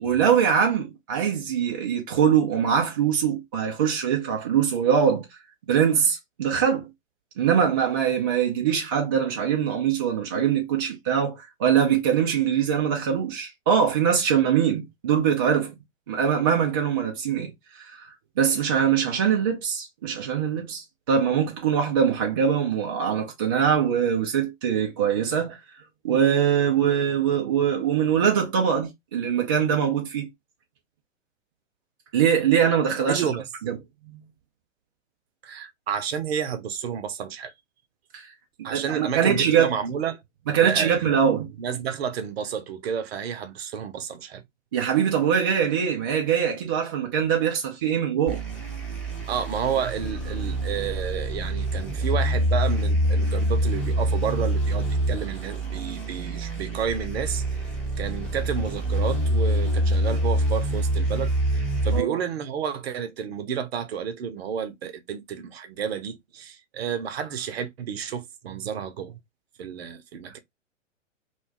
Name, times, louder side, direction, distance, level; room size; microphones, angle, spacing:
voice 1, 0.0-5.3 5.7-6.9 7.4-15.7 16.1-18.1 18.4-25.6 26.0-30.3 32.1-33.3 33.6-33.8 38.1-38.3 38.7-39.7 40.5-41.5 44.7-48.4 61.8-62.2, right 8 dB, 20° right, 0.3 m, -23 dB
voice 2, 33.1-33.8 35.4-37.5 38.6-40.2 40.6-41.2 41.6-44.4 49.3-57.4 58.0-69.2 69.6-70.4, right 7 dB, 55° right, 0.7 m, -31 dB
sound 1, 48.3-62.0, right 1 dB, ahead, 1.0 m, -26 dB
2.5 x 2.3 x 3.2 m
figure-of-eight pair, 115°, 39 cm